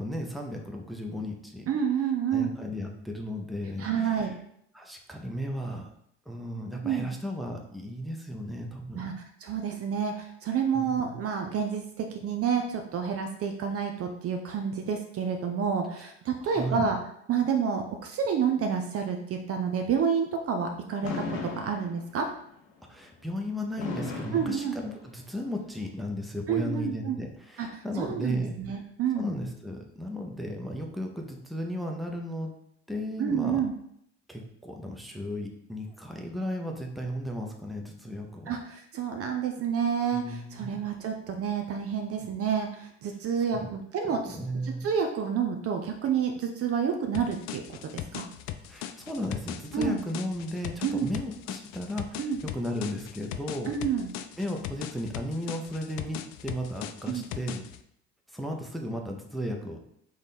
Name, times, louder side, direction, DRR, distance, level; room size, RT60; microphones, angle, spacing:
voice 1, 0.0-1.7 2.3-4.3 4.7-5.9 6.3-9.2 10.7-11.2 16.4-16.9 22.9-28.5 29.2-32.5 32.9-33.6 34.3-38.6 40.1-40.8 43.5-43.7 44.3-44.9 48.7-53.7 54.4-57.6 58.3-59.8, equal, ahead, 1 dB, 0.8 m, -35 dB
voice 2, 1.7-2.5 3.8-4.3 6.8-7.1 8.9-9.1 9.4-17.0 17.3-21.1 21.6-22.3 24.3-24.7 26.5-27.2 27.6-29.3 33.2-33.7 38.5-44.4 44.6-48.2 49.7-50.0 50.8-51.1 52.2-52.4 53.7-54.1 57.1-57.2, right 7 dB, 45° right, 4 dB, 0.6 m, -29 dB
Fireworks, 21.0-22.3 23.8-25.3, left 4 dB, 75° left, 1.0 m, -36 dB
sound 1, 47.1-57.8, left 12 dB, 55° left, 0.5 m, -39 dB
3.8 x 3.0 x 4.2 m, 0.71 s
hypercardioid pair, 60°, 34 cm